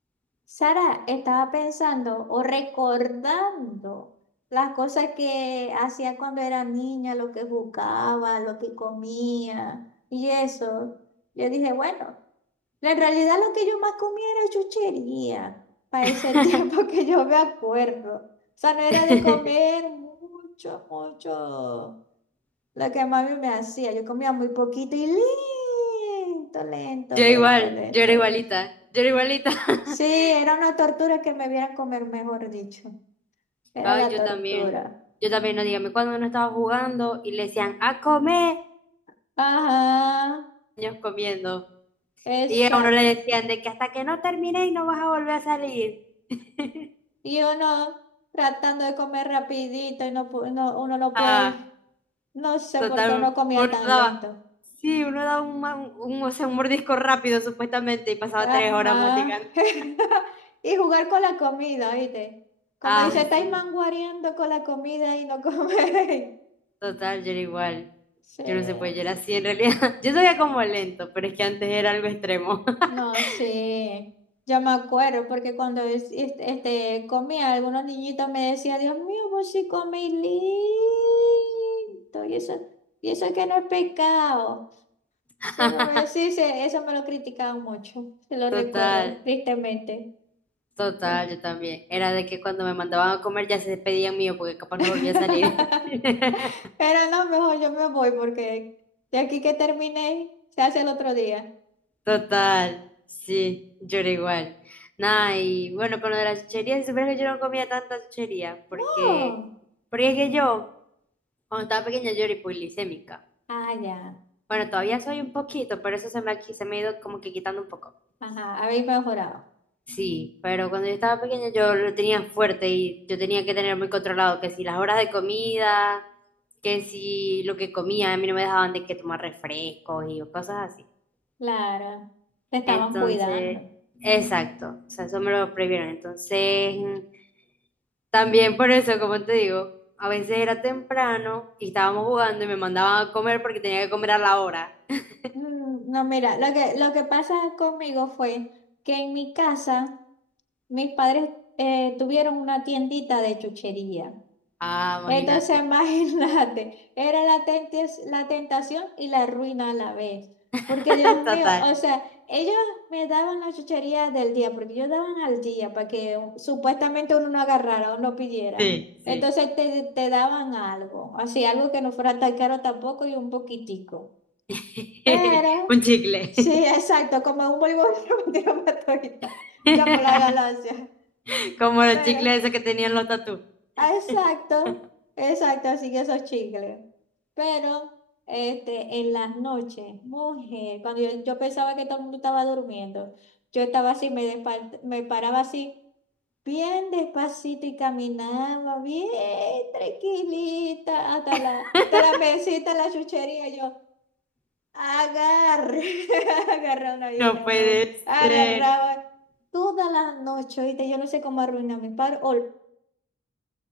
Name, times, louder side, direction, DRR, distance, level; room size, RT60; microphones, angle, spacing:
voice 1, 0.6-4.1 4.5-9.8 10.1-10.9 11.4-12.1 12.8-15.5 15.9-18.2 18.6-21.9 22.8-28.2 30.0-32.9 33.7-34.9 39.4-40.4 42.3-43.1 47.2-47.9 48.3-51.6 52.3-54.3 58.4-60.3 60.6-62.3 62.8-66.3 68.4-69.0 72.9-74.0 74.5-82.6 83.0-84.6 85.6-88.0 88.3-90.0 91.0-91.3 94.8-95.8 96.3-98.7 99.1-100.3 100.6-101.4 108.7-109.5 113.5-114.2 118.2-119.4 131.4-132.0 132.5-133.7 145.3-148.4 148.9-149.9 150.7-151.3 151.6-154.1 155.1-156.7 157.0-160.2 160.7-162.0 162.3-168.7 169.1-174.1 175.1-175.7 176.4-179.3 179.8-180.9 181.9-182.3 183.8-184.8 185.2-186.8 187.4-187.9 188.3-193.1 193.5-195.7 196.5-201.6 201.9-203.7 204.7-207.7 208.1-209.0 209.5-212.4, left 3 dB, 35° left, 9 dB, 0.7 m, -24 dB
voice 2, 16.0-16.6 18.9-19.4 27.2-28.7 28.9-30.3 33.8-34.7 35.2-38.5 40.8-41.6 42.5-45.9 46.6-46.9 51.1-51.5 52.8-53.2 53.6-54.1 54.8-59.4 62.8-63.6 66.8-67.9 68.5-73.4 85.4-85.9 88.5-89.1 90.8-95.5 95.9-96.5 102.1-102.8 103.3-109.3 109.9-110.6 111.5-113.2 114.5-117.7 119.9-126.0 126.6-130.7 132.7-133.6 134.0-137.0 138.1-139.7 140.0-145.0 154.6-155.4 160.5-161.6 168.6-169.2 174.5-175.4 175.7-176.5 179.6-180.2 181.3-183.4 201.3-202.0 207.2-207.9 208.2-208.6, left 1 dB, 10° left, 10 dB, 0.4 m, -24 dB
19.5 x 7.5 x 2.9 m, 0.72 s
head